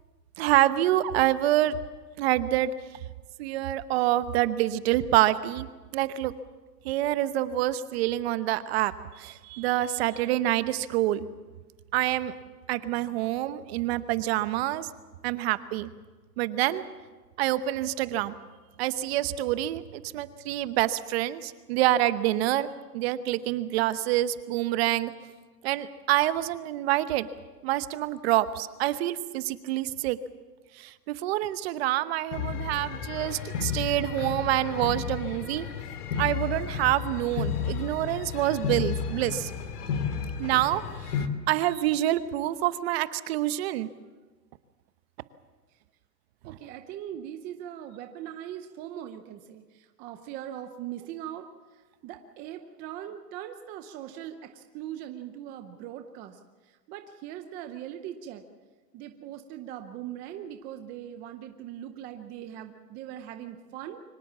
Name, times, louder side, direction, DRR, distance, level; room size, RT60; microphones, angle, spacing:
voice 1, 0.4-1.8 2.2-2.7 3.4-5.7 5.9-6.3 6.8-11.3 11.9-12.3 12.7-14.9 15.2-15.9 16.4-16.8 17.4-18.4 18.8-22.7 22.9-25.1 25.6-27.3 27.6-30.2 30.8-35.7 36.2-39.5 40.4-40.8 41.5-43.9, right 14 dB, 40° right, 14 dB, 0.9 m, -26 dB
sound 1, 32.3-41.3, left 6 dB, 65° left, 2.4 m, -32 dB
voice 2, 46.4-58.4 58.9-64.0, right 11 dB, 20° right, 7 dB, 0.6 m, -40 dB
24.5 x 18.0 x 7.3 m, 1.3 s
hypercardioid pair, 150°, 50 cm